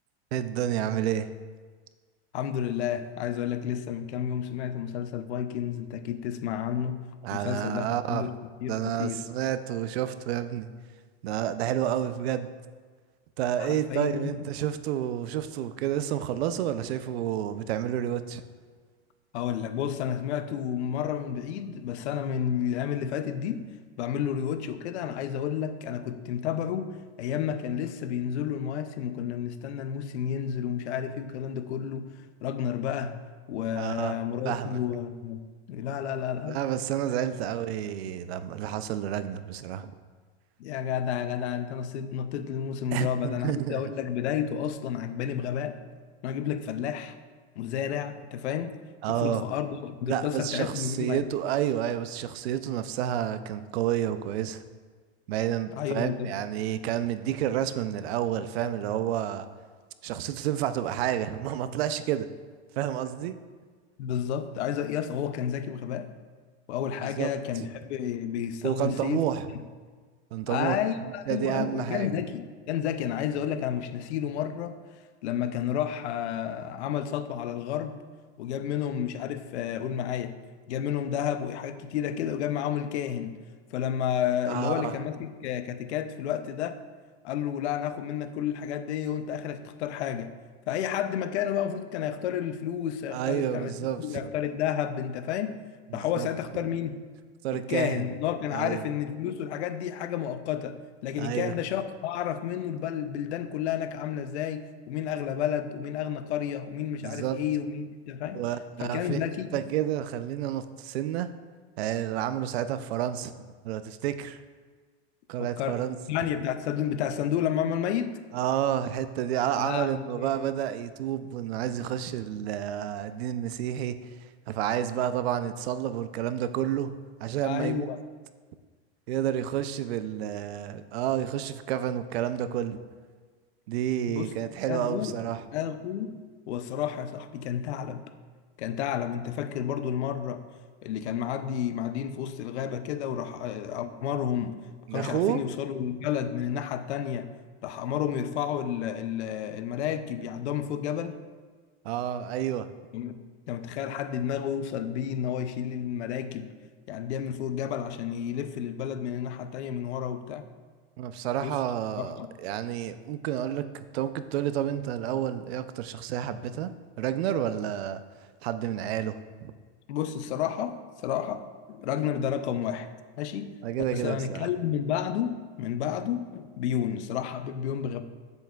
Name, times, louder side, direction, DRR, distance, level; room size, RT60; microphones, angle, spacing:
voice 1, 0.3-1.3 7.2-8.3 8.7-10.7 11.2-12.5 13.4-18.4 33.8-34.2 34.4-34.8 36.4-39.9 42.9-43.8 49.0-49.4 50.1-54.6 55.3-59.5 60.0-62.3 62.8-63.3 67.0-67.7 68.6-69.4 70.3-70.8 71.3-72.1 84.5-85.0 93.1-94.2 95.9-96.3 97.4-98.0 98.5-98.8 101.2-101.5 107.0-107.4 108.3-109.3 109.5-111.3 111.8-113.3 113.6-114.4 115.3-116.0 118.3-124.0 124.5-127.9 129.1-132.8 133.7-135.4 144.9-145.4 151.8-152.7 161.0-166.7 167.0-168.0 168.4-169.5 173.6-174.5, right 11 dB, 65° right, 12 dB, 0.5 m, -30 dB
voice 2, 2.3-7.0 7.3-8.3 8.6-9.2 13.6-14.4 19.3-23.7 24.0-26.9 27.2-33.2 33.5-35.4 35.7-36.6 40.6-45.8 46.2-47.2 47.6-48.8 49.1-51.3 55.7-56.3 64.0-66.1 66.7-69.2 69.5-69.6 70.5-74.8 75.2-77.9 78.4-80.4 80.7-83.4 83.7-86.8 87.2-90.3 90.7-95.6 95.9-97.0 97.5-108.4 108.8-109.6 115.4-115.8 116.1-118.2 119.5-120.5 127.4-128.0 134.1-134.3 134.7-135.2 135.5-136.2 136.5-138.0 138.6-140.4 140.8-144.6 144.9-147.3 147.6-151.2 152.9-156.5 156.9-160.4 161.4-161.6 162.0-162.3 169.9-172.9 173.2-173.6 173.9-178.0, left 9 dB, 80° left, 11 dB, 0.6 m, -31 dB
7.7 x 7.1 x 2.3 m, 1.5 s
supercardioid pair, 160°, 34 cm